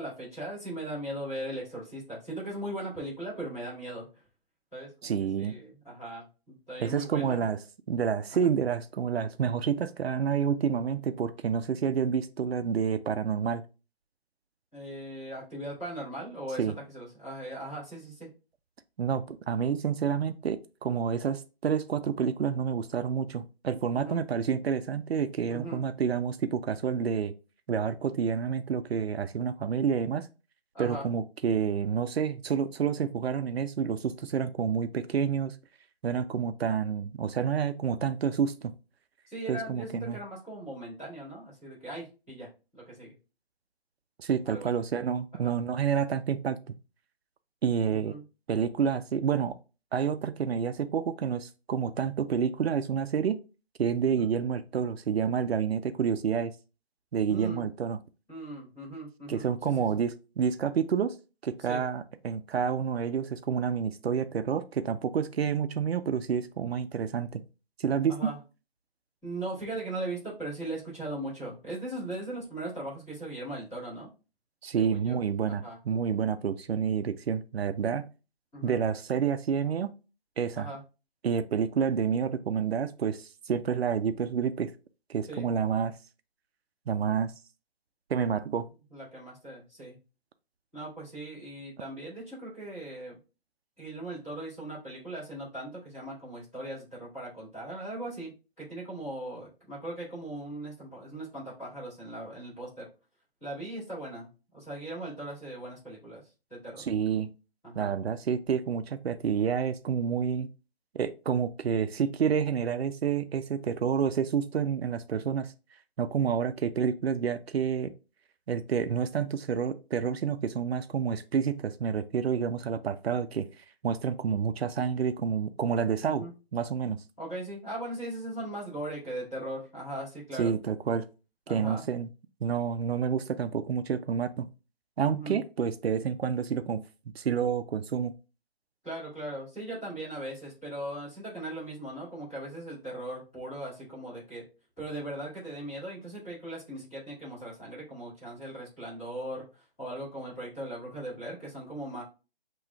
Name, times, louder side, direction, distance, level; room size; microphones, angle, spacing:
voice 1, 0.0-4.2 4.7-7.5 8.3-8.5 14.7-18.3 23.9-24.2 25.5-25.8 30.7-31.1 39.3-43.1 44.4-44.8 45.3-45.5 47.9-48.2 54.1-54.3 57.3-57.7 58.3-60.0 61.6-61.8 68.1-68.4 69.2-74.1 74.7-75.2 75.5-75.8 78.5-78.8 80.5-80.8 85.3-85.5 88.9-90.0 90.7-93.2 93.8-98.3 98.6-102.9 103.4-106.2 106.5-106.8 107.6-107.9 126.0-126.3 127.2-130.5 131.5-131.8 135.0-135.4 138.8-144.4 144.8-152.0, right 1 dB, 10° left, 2.1 m, -39 dB
voice 2, 5.0-5.5 6.8-7.6 7.9-13.6 16.6-16.7 19.0-27.3 27.7-30.3 30.8-35.6 36.0-38.7 39.5-40.2 44.2-46.6 47.6-48.2 48.5-49.6 49.9-53.4 53.8-56.5 57.1-58.0 59.3-61.1 61.4-67.4 67.8-68.3 74.6-78.1 78.6-79.9 80.4-80.7 81.2-84.7 85.1-85.9 86.9-87.3 88.1-88.7 106.8-107.3 107.7-110.5 110.9-115.5 116.0-117.9 118.5-123.5 123.8-126.2 126.5-127.0 130.4-131.0 131.5-132.1 132.4-134.5 135.0-136.8 137.1-138.1, right 7 dB, 85° right, 0.6 m, -29 dB
7.1 x 3.0 x 2.3 m
hypercardioid pair, 180°, 30 cm